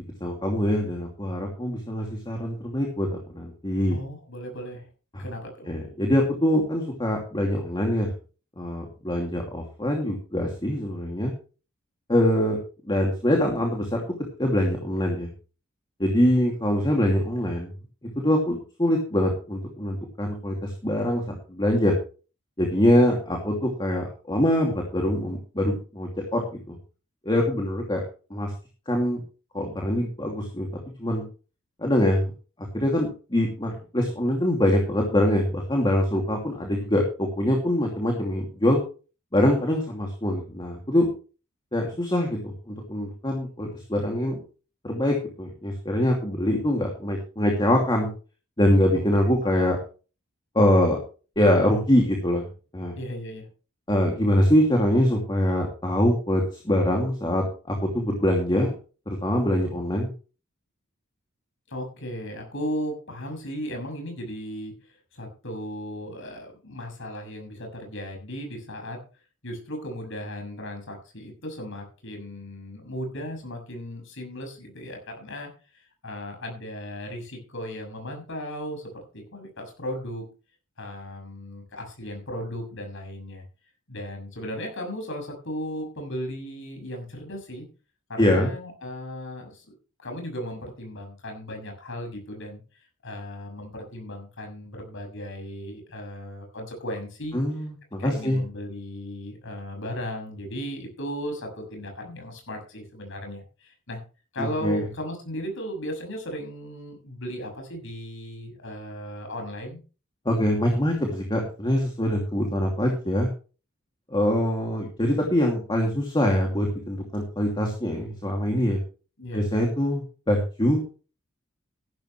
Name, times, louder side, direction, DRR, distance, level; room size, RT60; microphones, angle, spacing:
voice 1, 0.2-4.0 5.1-5.2 5.7-8.1 8.6-11.3 12.1-12.6 12.9-14.0 14.4-15.3 16.0-17.7 18.2-21.9 22.6-26.4 26.7-26.8 27.2-28.0 28.3-28.5 28.9-29.2 29.5-31.2 31.8-32.3 32.7-38.8 39.3-41.1 41.7-44.4 44.8-48.1 48.6-49.8 50.5-51.0 51.4-52.4 52.7-53.0 53.9-58.7 59.1-60.1 88.2-88.5 97.3-98.4 104.4-104.8 110.2-113.3 114.1-118.8 119.3-120.8, left 1 dB, 20° left, 1 dB, 2.7 m, -24 dB
voice 2, 3.9-4.9 5.2-5.7 52.9-53.5 61.7-69.0 69.4-80.2 80.8-83.4 83.9-87.6 88.1-89.7 90.0-92.6 93.0-97.4 98.0-104.0 104.3-109.8 119.2-119.5, equal, 65° left, 3 dB, 6.6 m, -36 dB
14.5 x 12.5 x 3.3 m, 0.36 s
head